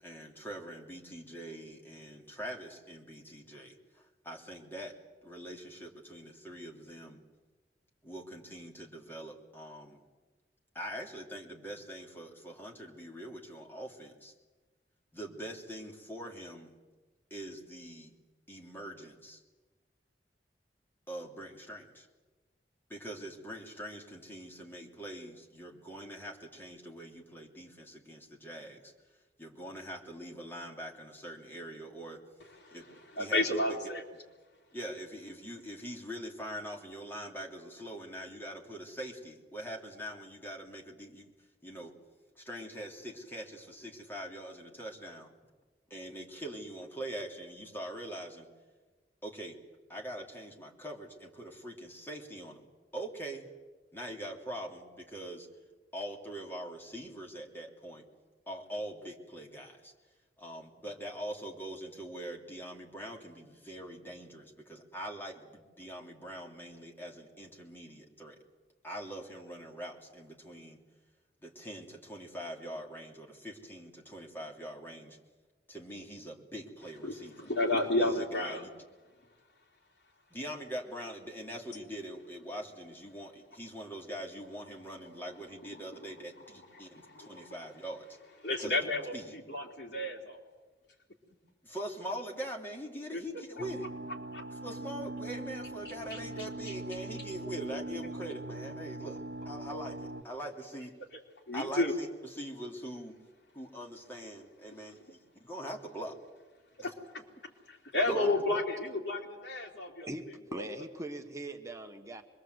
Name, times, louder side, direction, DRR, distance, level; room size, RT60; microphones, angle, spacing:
voice 1, 0.0-3.8 4.2-4.9 5.2-7.2 8.0-10.0 10.7-14.3 15.1-16.7 17.3-18.1 18.5-19.4 21.1-22.1 22.9-28.9 29.4-32.2 32.7-32.9 33.2-33.5 34.7-41.3 41.6-41.9 42.4-45.3 45.9-48.5 49.2-49.6 49.9-52.6 52.9-53.5 53.9-55.5 55.9-58.0 58.5-59.9 60.4-68.4 68.8-70.8 71.4-75.2 75.7-77.4 78.0-78.7 80.3-86.9 87.2-88.1 88.6-88.8 89.1-89.3 91.6-93.9 94.6-100.9 101.5-103.2 103.5-106.2 106.8-106.9 107.9-108.3, right 1 dB, 10° left, 0 dB, 2.9 m, -43 dB
voice 2, 32.6-34.0 77.0-78.6 85.7-86.0 86.7-87.5 88.4-90.4 93.1-93.2 94.3-94.4 95.8-96.2 96.7-96.8 101.5-101.9 106.8-106.9 107.7-110.1 110.5-110.6, left 2 dB, 70° left, 1 dB, 3.6 m, -32 dB
sound 1, 93.6-100.2, right 1 dB, 80° right, 0.9 m, -41 dB
voice 3, 110.0-112.2, right 1 dB, 20° right, 5 dB, 1.3 m, -41 dB
25.0 x 22.5 x 8.0 m, 1.3 s
head